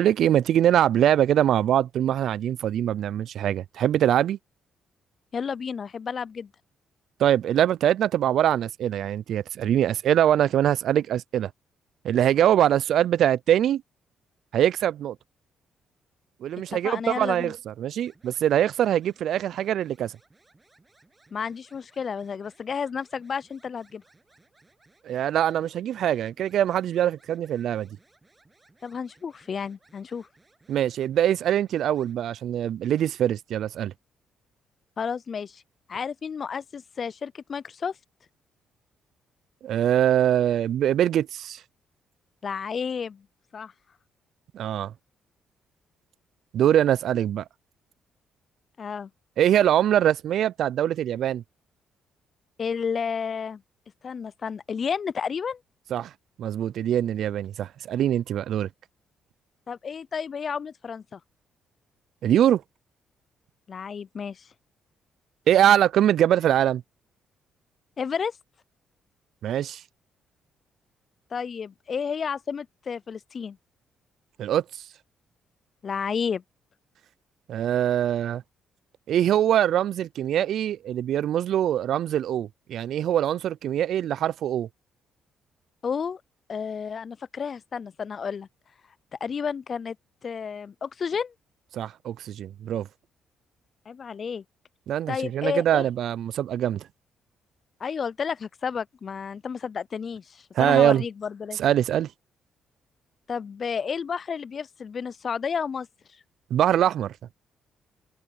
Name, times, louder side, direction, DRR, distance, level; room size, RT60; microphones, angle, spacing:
voice 1, 0.0-4.4 7.2-11.5 12.0-13.8 14.5-15.2 16.4-20.1 25.0-27.9 30.7-33.9 39.6-41.6 44.5-44.9 46.5-47.4 49.4-51.4 55.9-56.1 56.4-58.7 62.2-62.6 65.5-66.8 69.4-69.8 74.4-74.8 77.5-78.4 79.1-84.7 91.7-92.9 94.9-96.9 100.6-101.0 101.6-102.1 106.5-107.1, right 11 dB, 70° right, 0.3 m, -23 dB
voice 2, 5.3-6.5 16.7-17.5 21.3-24.0 28.8-30.3 35.0-35.6 35.9-38.0 42.4-43.3 43.5-43.7 48.8-49.1 52.6-53.6 54.0-55.6 59.7-61.2 63.7-64.5 68.0-68.4 71.3-73.6 75.8-76.4 85.8-86.2 86.5-88.5 89.2-90.0 90.2-91.3 93.9-94.4 95.1-95.9 97.8-101.6 103.3-105.9, left 6 dB, 45° left, 0.3 m, -31 dB
sound 1, 18.0-32.2, right 2 dB, 20° right, 7.9 m, -62 dB
open air
cardioid pair, 90°, 0 cm